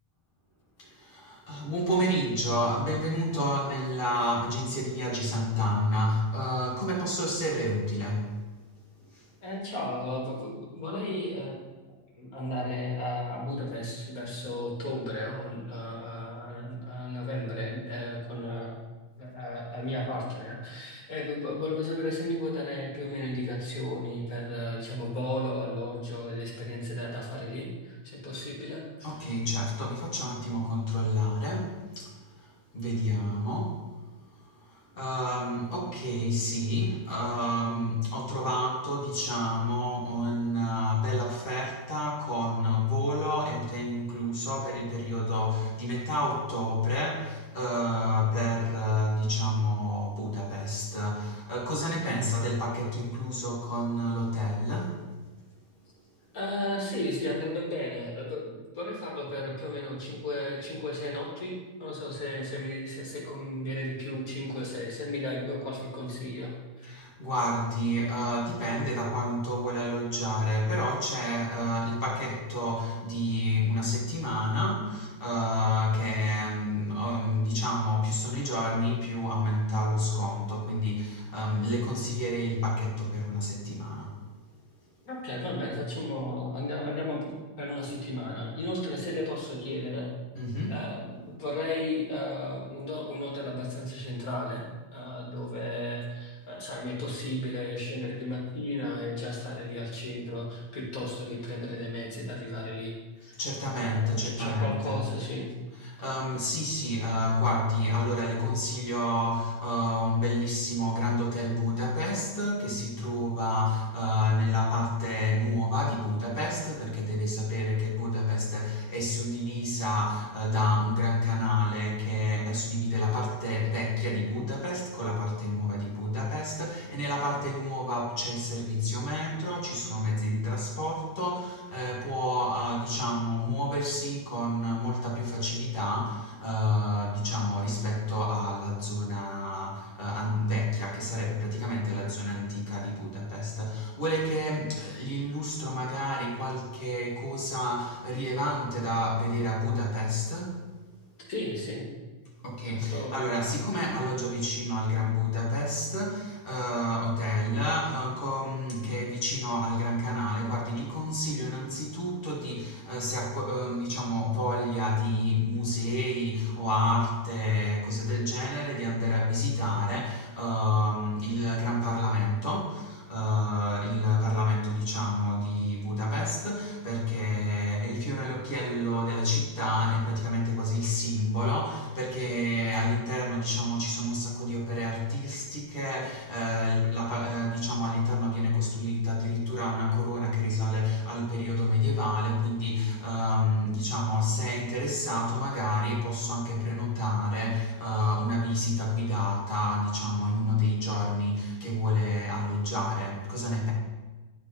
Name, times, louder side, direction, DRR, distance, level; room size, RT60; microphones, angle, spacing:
voice 1, 0.8-8.4 9.0-9.3 29.0-33.8 34.3-55.1 66.8-84.2 90.4-90.8 103.2-105.0 105.8-150.7 152.4-203.7, left 1 dB, 40° left, -4 dB, 1.9 m, -29 dB
voice 2, 9.4-11.5 12.2-18.8 19.2-29.2 51.8-52.3 56.3-61.5 61.8-67.0 85.1-90.1 90.7-94.6 94.9-102.9 103.2-103.4 103.7-105.5 151.3-151.9 152.7-153.3, left 1 dB, 85° left, -3 dB, 2.2 m, -34 dB
11.0 x 4.8 x 4.1 m, 1.2 s
omnidirectional pair, 1.5 m